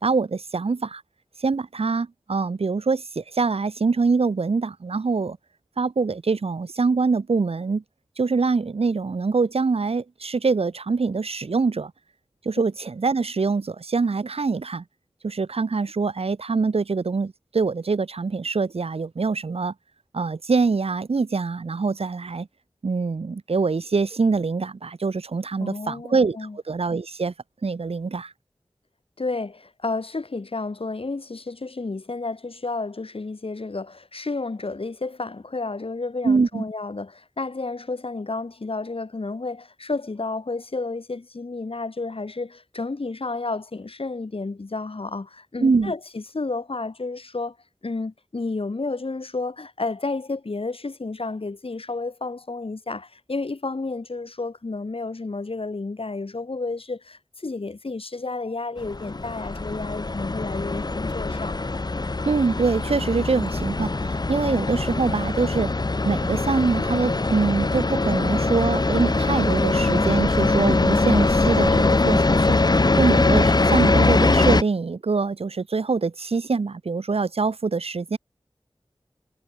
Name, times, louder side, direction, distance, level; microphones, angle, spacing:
voice 1, 0.0-1.0 1.4-5.4 5.8-7.8 8.2-11.9 12.4-14.8 15.2-19.7 20.1-22.5 22.8-27.3 27.6-28.3 36.2-36.6 45.6-45.9 62.2-65.7 66.0-72.6 73.0-78.2, right 4 dB, 85° right, 1.1 m, -24 dB
voice 2, 25.6-26.6 29.2-47.6 47.8-61.6 70.6-70.8, left 3 dB, 70° left, 6.9 m, -31 dB
sound 1, 58.8-74.6, left 3 dB, 45° left, 1.0 m, -22 dB
wide cardioid pair, 60°, 10 cm